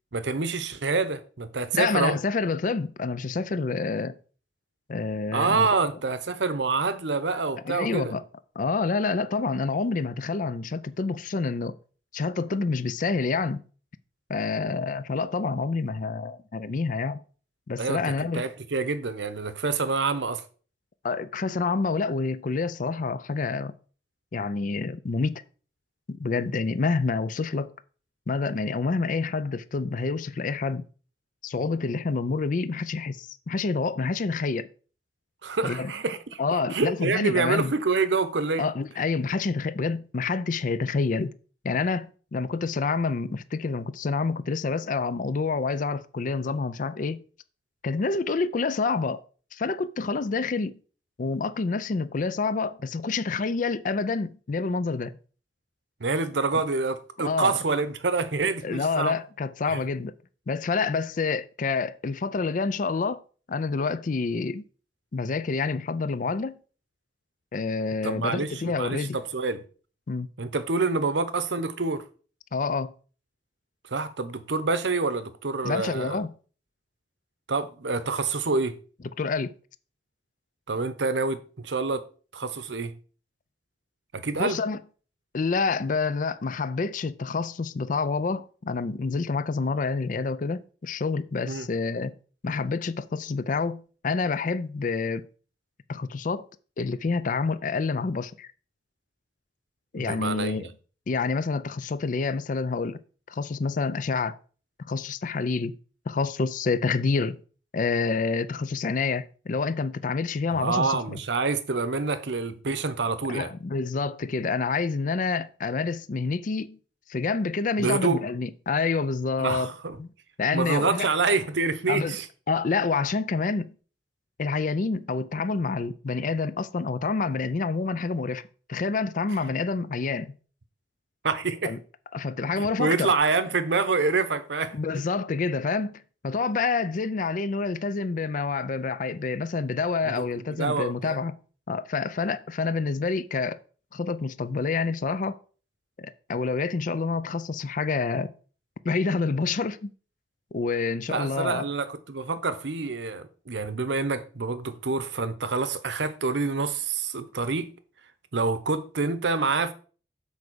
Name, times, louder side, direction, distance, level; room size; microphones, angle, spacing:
voice 1, 0.1-2.2 5.3-8.1 17.8-20.4 35.4-38.7 56.0-59.1 59.7-59.8 68.0-69.6 70.4-72.0 73.9-76.2 77.5-78.8 80.7-82.0 82.3-82.9 84.1-84.6 91.5-91.7 99.9-100.7 110.5-113.5 117.8-118.2 119.4-120.0 120.5-122.3 131.2-131.7 132.6-134.8 140.0-141.2 151.1-157.7 158.3-159.7, right 4 dB, 85° right, 0.9 m, -27 dB
voice 2, 1.7-4.2 4.9-5.7 7.7-8.2 8.6-11.8 12.1-13.6 14.3-17.2 17.7-18.4 21.0-23.7 24.3-25.4 26.1-27.7 28.3-30.8 31.4-34.7 35.6-35.9 36.4-37.7 38.6-41.3 41.6-47.2 47.8-49.2 49.5-50.8 51.2-55.2 57.2-57.6 58.6-60.1 60.5-63.2 63.5-64.6 65.1-66.6 67.5-69.2 70.1-70.3 72.5-72.9 75.6-76.3 79.2-79.5 84.3-84.8 85.3-92.1 92.4-95.2 95.9-96.5 96.8-98.5 99.9-100.7 101.1-103.0 103.3-104.4 104.9-105.8 106.1-107.4 107.7-111.2 113.3-116.8 117.1-119.7 120.0-120.1 120.4-121.1 121.9-122.2 122.5-123.7 124.4-128.4 128.7-130.3 131.6-131.8 132.1-133.1 134.7-141.3 141.7-143.6 143.9-145.4 146.0-148.3 148.8-149.9 150.5-151.7, left 4 dB, 45° left, 0.4 m, -28 dB
7.3 x 4.8 x 6.2 m
head